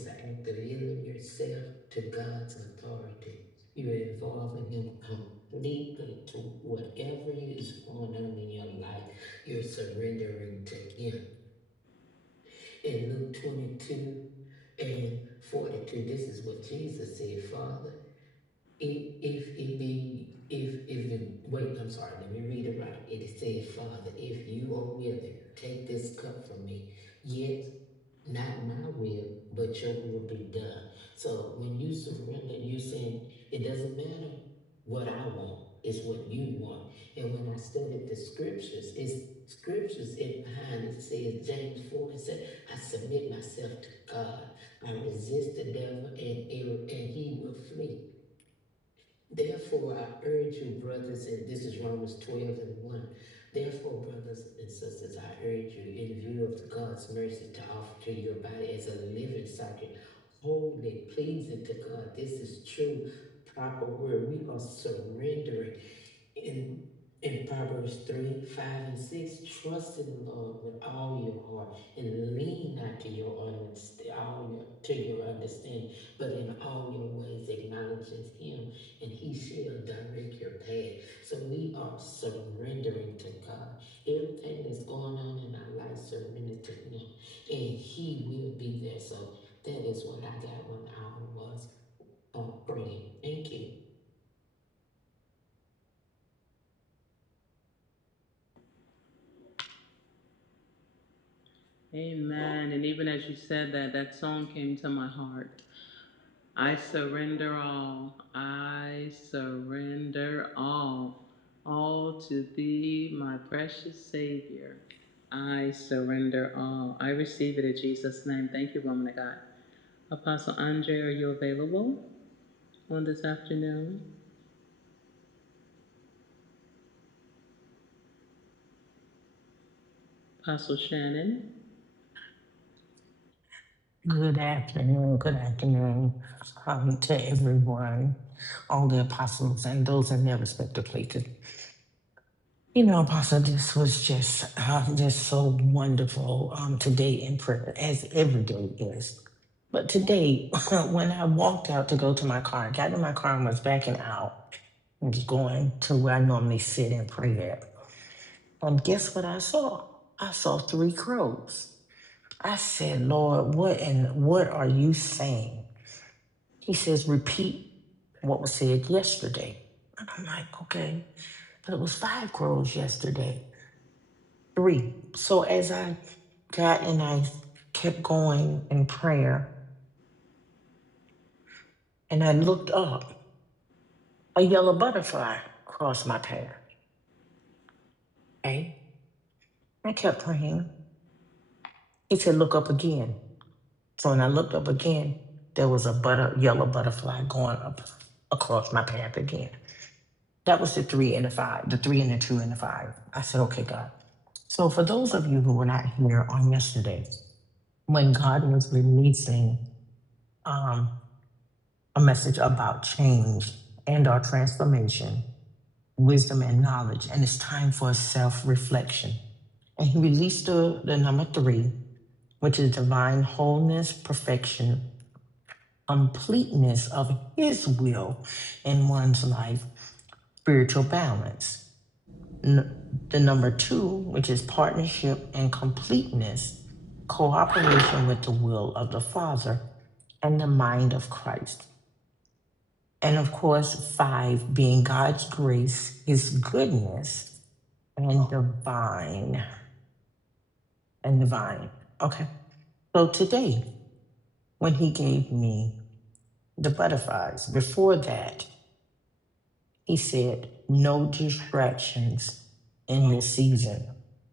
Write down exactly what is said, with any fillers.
Back to yielding yourself to God's authority. You're involving Him completely to whatever is going on in your life. You're surrendering to Him. In Luke twenty-two and forty-two, this is what Jesus said, Father, if, if it be, if, if, it, wait, I'm sorry, let me read it right. It said, Father, if you are willing, take this cup from me, yet not my will, but your will be done. So when you surrender, you're saying, it doesn't matter what I want, it's what you want. And when I studied the scriptures, it's scriptures in behind it says, James four and said, I submit myself to God. I resist the devil and, and he will flee. Therefore, I urge you, brothers, and this is Romans twelve and one. Therefore, brothers and sisters, I urge you, in view of God's mercy, to offer to your body as a living sacrifice, holy, pleasing to God. This is true, proper word. We are surrendering. In, in Proverbs three, five, and six, trust in the Lord with all your heart and lean not to your understanding, all your, to your understanding, but in all your ways acknowledges Him, and He shall direct your path. So we are surrendering to God. Everything that's going on in our life, surrender to Him, and He will be there. So that is what I got when I was uh, praying. Thank you. Amen. And even as you said that, that song came to my heart. I surrender all. I surrender all. All to Thee, my precious Savior. I surrender all. I receive it in Jesus' name. Thank you, woman of God. Apostle Andre, are you available on this afternoon? Apostle Shannon. Good afternoon, good afternoon um, to everyone, all the apostles and those in their respective places. You know, Apostle, this was just uh, just so wonderful um, today in prayer, as every day is. But today, when I walked out to go to my car, I got in my car and was backing out and was going to where I normally sit and pray at. And guess what I saw? I saw three crows. I said, Lord, what and what are you saying? He says, repeat what was said yesterday. And I'm like, okay, but it was five crows yesterday, three. So as I got and I kept going in prayer, and I looked up, a yellow butterfly crossed my path. Okay, I kept praying. He said, look up again. So when I looked up again, there was a butter, yellow butterfly going up across my path again. That was the three and the five, the three and the two and the five. I said, okay, God. So for those of you who were not here on yesterday, when God was releasing um, a message about change and our transformation, wisdom and knowledge, and it's time for self-reflection. And he released the, the number three, which is divine wholeness, perfection, completeness of his will in one's life, spiritual balance. N- the number two, which is partnership and completeness, cooperation with the will of the Father and the mind of Christ. And of course, five being God's grace, his goodness, and divine. And divine. Okay. So today, when he gave me the butterflies, before that, he said, no distractions in this season.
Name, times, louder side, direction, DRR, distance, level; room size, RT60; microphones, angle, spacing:
voice 1, 0.0-3.3 3.7-5.2 5.5-11.2 12.4-14.2 14.5-18.3 18.8-20.2 20.5-27.5 28.2-34.4 34.9-35.6 35.8-39.2 39.6-47.9 49.4-63.2 63.6-66.8 67.2-91.6 92.3-93.7, equal, 50° left, -3 dB, 5.4 m, -37 dB
voice 2, 99.4-99.7 101.9-106.3 106.6-111.1 111.6-114.8 115.3-122.0 122.9-124.0 130.4-131.4 191.6-191.7, left 3 dB, 70° left, 9 dB, 0.6 m, -32 dB
voice 3, 134.0-141.7 142.7-149.1 149.7-154.3 155.0-159.8 160.2-161.7 162.0-162.1 162.4-166.1 166.6-167.6 168.2-169.5 170.0-173.4 174.6-176.1 176.5-177.4 177.7-179.4 181.5-181.6 182.1-183.0 184.4-186.6 188.4-188.7 189.8-190.7 192.1-193.1 194.0-195.1 195.6-199.9 200.5-203.9 204.5-207.0 207.9-209.6 210.4-210.9 211.9-213.5 213.9-215.2 216.0-219.2 219.8-221.7 222.4-224.8 225.9-229.9 230.5-231.6 232.4-232.7 233.1-236.5 237.1-239.6 240.2-241.6 243.0-247.2 248.0-249.6 251.0-251.7 252.0-252.3 252.9-253.6 254.6-255.7 256.6-258.5 259.9-260.4 260.7-262.4 262.9-263.8, right 1 dB, 10° right, 10 dB, 0.4 m, -25 dB
sound 1, 232.1-238.1, right 2 dB, 60° right, 3.1 m, -32 dB
19.0 x 10.0 x 4.3 m, 0.97 s
head